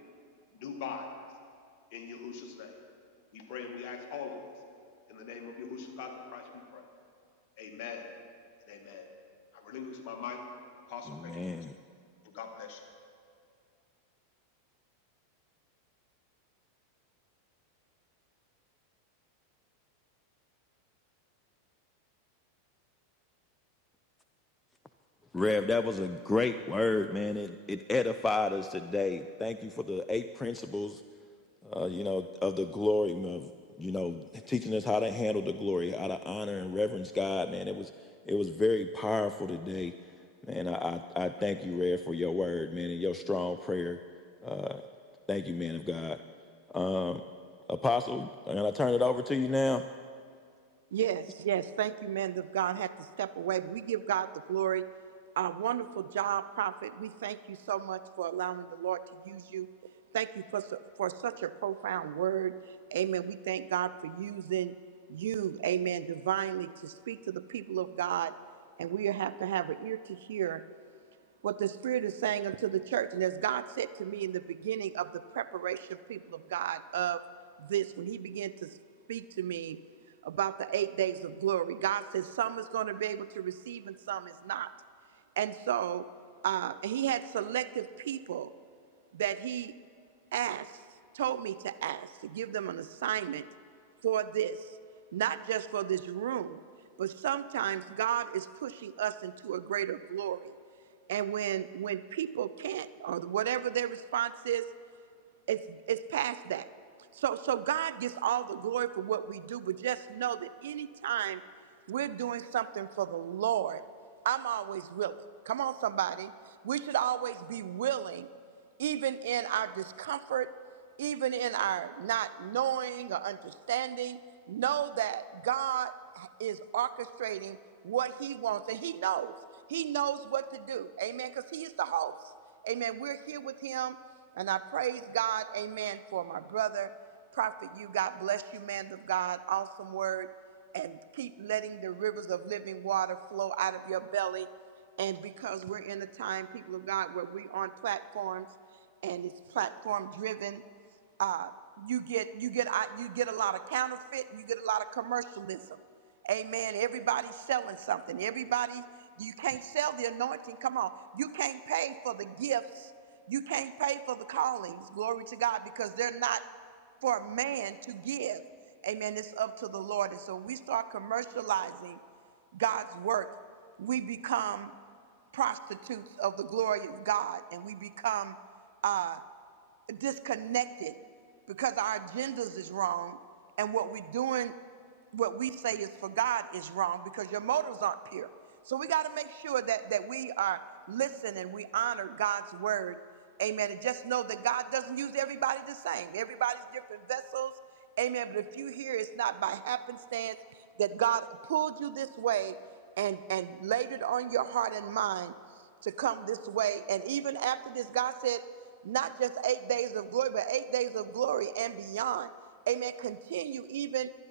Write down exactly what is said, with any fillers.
new bodies in Yahushua's name. We pray and we ask all of this. In the name of Yahushua God the Christ we pray. Amen and amen. I relinquish my mic. Apostle Amen. God bless you. Rev, that was a great word, man. It, it edified us today. Thank you for the eight principles, uh, you know, of the glory, of, you know, teaching us how to handle the glory, how to honor and reverence God, man. It was it was very powerful today, man. I, I, I thank you, Rev, for your word, man, and your strong prayer. Uh, thank you, man of God. Um, Apostle, I'm going to turn it over to you now. Yes, yes. Thank you, man of God. I had to step away, but we give God the glory. A uh, wonderful job, Prophet. We thank you so much for allowing the Lord to use you. Thank you for, for such a profound word. Amen. We thank God for using you, amen, divinely to speak to the people of God. And we have to have an ear to hear what the Spirit is saying unto the church. And as God said to me in the beginning of the preparation, people of God, of this, when he began to speak to me about the eight days of glory, God says some is going to be able to receive and some is not. And so uh, he had selective people that he asked, told me to ask, to give them an assignment for this, not just for this room, but sometimes God is pushing us into a greater glory. And when when people can't, or whatever their response is, it's, it's past that. So, so God gets all the glory for what we do, but just know that anytime we're doing something for the Lord, I'm always willing. Come on, somebody. We should always be willing, even in our discomfort, even in our not knowing or understanding. Know that God is orchestrating what he wants, and he knows. He knows what to do. Amen. Because he is the host. Amen. We're here with him, and I praise God. Amen. For my brother, Prophet, you. God bless you, man of God. Awesome word. And keep letting the rivers of living water flow out of your belly. And because we're in a time, people of God, where we're on platforms and it's platform driven, uh, you get you get you get a lot of counterfeit, you get a lot of commercialism. Amen. Everybody's selling something. Everybody, you can't sell the anointing. Come on. You can't pay for the gifts. You can't pay for the callings. Glory to God, because they're not for man to give. Amen. It's up to the Lord. And so we start commercializing God's work. We become prostitutes of the glory of God, and we become uh, disconnected because our agendas is wrong, and what we're doing, what we say is for God is wrong because your motives aren't pure. So we got to make sure that, that we are listening and we honor God's word. Amen. And just know that God doesn't use everybody the same. Everybody's different vessels. Amen. But if you hear it's not by happenstance that God pulled you this way and, and laid it on your heart and mind to come this way. And even after this, God said, not just eight days of glory, but eight days of glory and beyond. Amen. Continue even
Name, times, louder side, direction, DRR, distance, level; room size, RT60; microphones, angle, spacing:
voice 1, 0.5-1.1 1.9-2.8 3.3-4.4 5.1-6.8 7.6-8.1 8.7-9.1 9.5-10.5 10.9-11.4 12.2-12.8, left 6 dB, 45° left, 4 dB, 1.8 m, -42 dB
voice 2, 11.1-11.7 25.3-31.0 31.6-33.5 33.8-37.9 38.3-39.9 40.5-44.0 44.4-44.8 45.3-46.2 46.7-47.2 47.7-49.9, left 2 dB, 10° left, 10 dB, 0.4 m, -31 dB
voice 3, 50.9-54.9 55.4-59.7 60.1-62.6 62.9-64.7 65.1-68.3 68.8-70.6 71.4-77.2 77.6-78.7 79.1-79.8 80.2-84.7 85.4-86.1 86.4-88.5 89.1-89.7 90.3-90.7 91.1-93.4 94.0-94.7 95.1-96.6 97.0-100.5 101.1-104.7 105.5-106.7 107.1-111.4 111.9-113.8 114.2-116.3 116.6-118.3 118.8-120.5 121.0-124.2 124.5-127.6 127.8-129.4 129.7-132.2 132.6-134.0 134.3-136.9 137.3-140.3 140.7-144.5 145.0-148.5 149.0-150.6 151.2-155.8 156.2-158.8 159.2-162.9 163.3-166.4 167.0-168.4 168.8-172.0 172.5-173.3 173.8-174.7 175.3-178.4 178.8-179.2 179.9-181.0 181.5-183.2 183.6-184.6 185.1-188.3 188.7-190.6 190.9-193.0 193.4-197.5 198.0-200.4 200.8-202.6 203.0-205.3 205.8-208.5 208.8-212.3 212.7-214.1, right 11 dB, 60° right, 15 dB, 0.3 m, -32 dB
23.5 x 9.7 x 4.2 m, 2.3 s
figure-of-eight pair, 90°, 0 cm